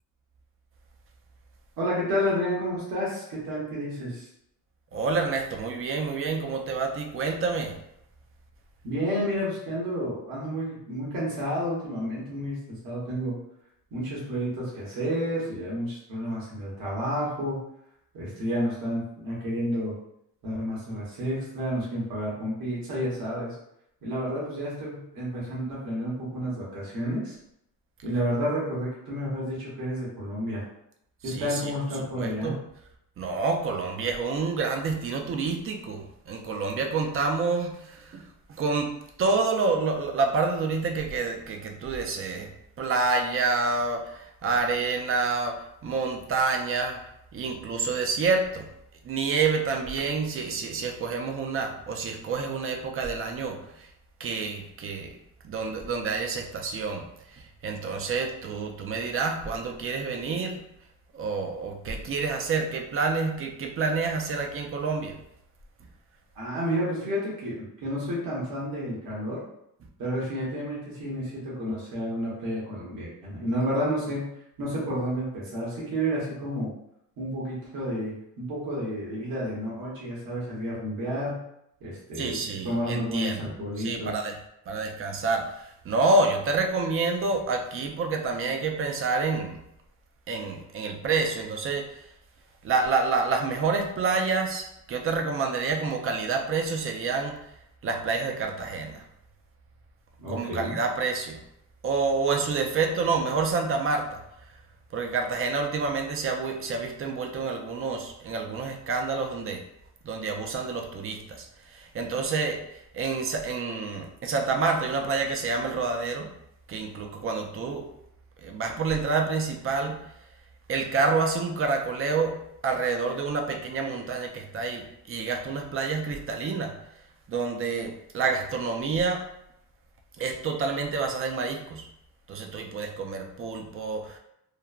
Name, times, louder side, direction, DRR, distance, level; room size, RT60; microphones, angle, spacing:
voice 1, 1.8-4.3 8.8-12.6 12.8-13.3 13.9-17.6 18.1-19.9 20.4-23.6 24.0-27.4 28.0-30.6 31.2-32.5 66.4-69.4 70.0-74.2 74.6-76.7 77.2-81.4 81.8-82.4 82.6-84.1 100.2-100.8, equal, 80° right, -6 dB, 1.1 m, -30 dB
voice 2, 4.9-7.8 31.2-31.6 32.2-32.6 33.2-42.5 42.8-47.0 47.3-48.7 49.0-53.9 54.2-55.2 55.4-60.6 61.1-65.2 82.1-84.4 84.7-89.6 90.3-92.0 92.6-97.5 97.8-99.0 100.3-101.4 101.8-104.2 104.9-109.7 110.0-112.6 112.9-116.3 116.7-117.9 118.4-120.0 120.7-126.8 127.3-129.2 130.2-131.9 132.3-134.2, right 4 dB, 40° right, 3 dB, 0.4 m, -28 dB
3.1 x 2.1 x 2.3 m, 0.79 s
cardioid pair, 125°, 35 cm